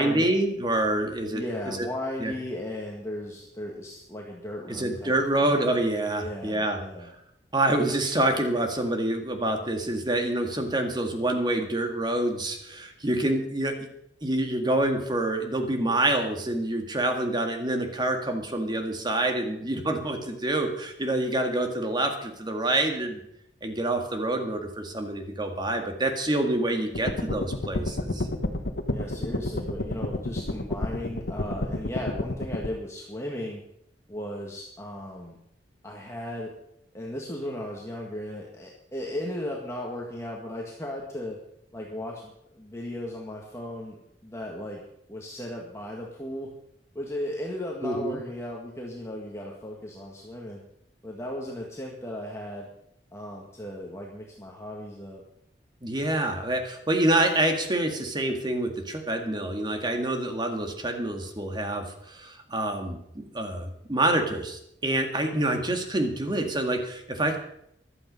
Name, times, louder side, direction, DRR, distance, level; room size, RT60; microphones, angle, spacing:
voice 1, 0.0-1.8 2.2-2.3 4.7-7.1 7.5-13.8 14.2-23.2 23.6-28.3 47.8-48.2 55.8-67.4, right 1 dB, 25° right, 5 dB, 1.9 m, -27 dB
voice 2, 1.3-5.1 5.4-5.6 6.1-7.1 28.9-33.6 34.1-35.4 35.8-36.6 36.9-41.4 41.7-44.8 45.1-46.5 47.0-50.6 51.0-52.7 53.1-55.2, left 1 dB, 15° left, -2 dB, 1.9 m, -36 dB
sound 1, 26.9-32.7, left 1 dB, 85° left, 1.2 m, -30 dB
15.0 x 11.5 x 5.4 m, 0.75 s
head